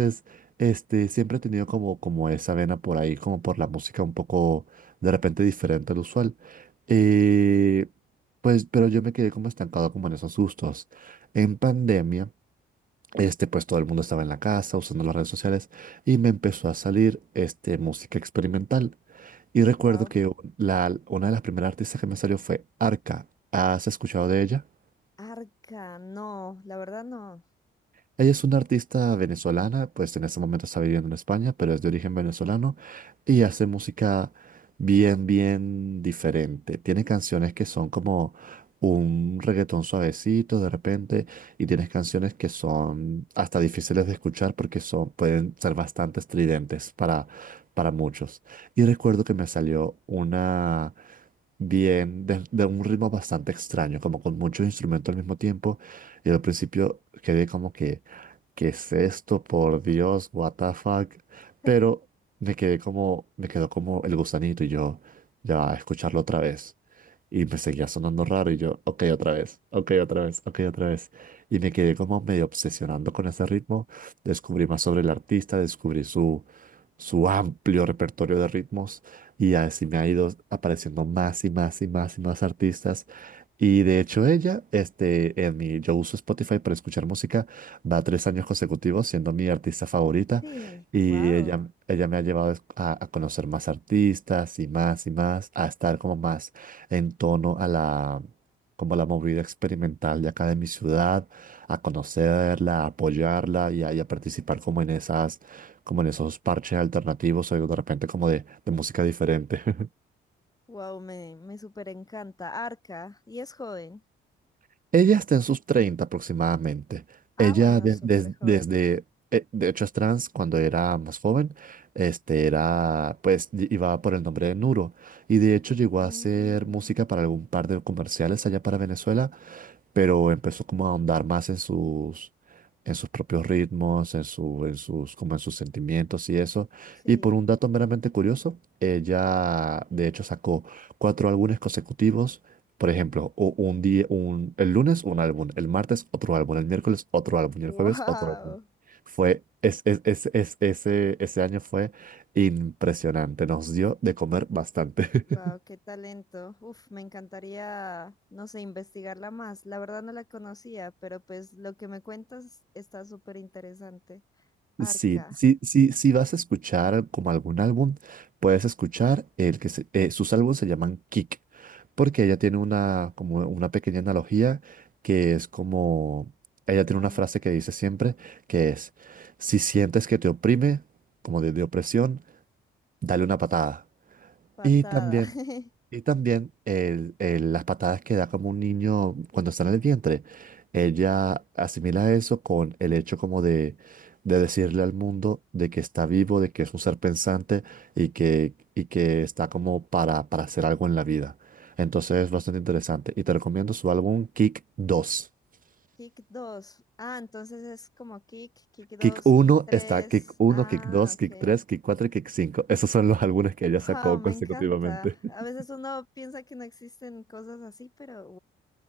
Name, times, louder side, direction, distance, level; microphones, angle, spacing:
voice 1, 0.0-7.9 8.4-12.3 13.1-20.3 20.6-23.2 23.5-24.6 28.2-51.2 51.6-57.0 57.2-62.0 62.4-65.1 65.4-66.7 67.3-76.7 77.0-98.3 98.8-109.9 114.9-117.0 117.4-119.0 119.3-132.3 132.9-142.4 142.8-148.0 148.2-148.3 149.2-155.5 164.8-171.3 171.5-176.2 176.7-180.8 181.2-182.2 183.0-183.8 184.6-185.3 185.9-205.3 209.0-214.3 214.6-215.1, right 7 dB, 45° right, 1.6 m, -25 dB
voice 2, 19.8-20.1 25.2-27.4 61.6-61.7 90.4-91.6 110.7-114.0 117.4-117.9 118.4-118.7 126.0-126.9 137.0-137.3 147.6-148.7 155.3-162.5 162.7-164.2 164.8-165.4 177.0-177.6 184.6-185.7 206.0-209.2 209.7-210.1 210.5-211.6 213.8-218.4, left 3 dB, 20° left, 2.8 m, -40 dB
cardioid pair, 90°, 20 cm